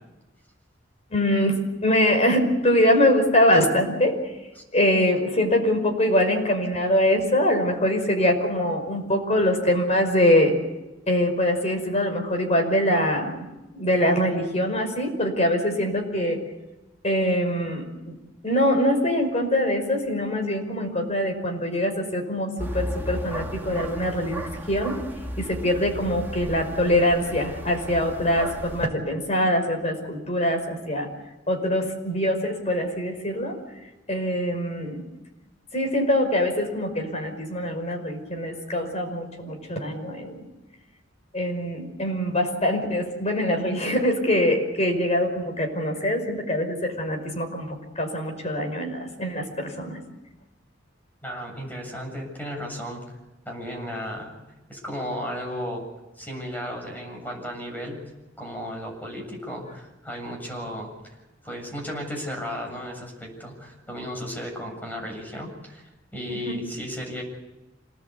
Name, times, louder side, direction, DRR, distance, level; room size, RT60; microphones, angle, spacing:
voice 1, 1.1-4.2 4.7-10.5 11.1-13.4 13.7-16.4 17.0-18.2 18.4-25.0 25.4-31.1 31.5-33.6 34.1-35.0 35.7-40.5 41.3-50.0 66.3-66.6, left 1 dB, 35° left, 4 dB, 5.4 m, -23 dB
sound 1, 22.6-28.9, equal, 10° right, 2.5 m, -34 dB
voice 2, 51.2-53.0 53.5-54.4 54.7-55.8 56.2-58.0 58.4-60.9 61.4-67.2, equal, 10° left, 1 dB, 7.4 m, -34 dB
26.5 x 19.5 x 8.4 m, 1.0 s
head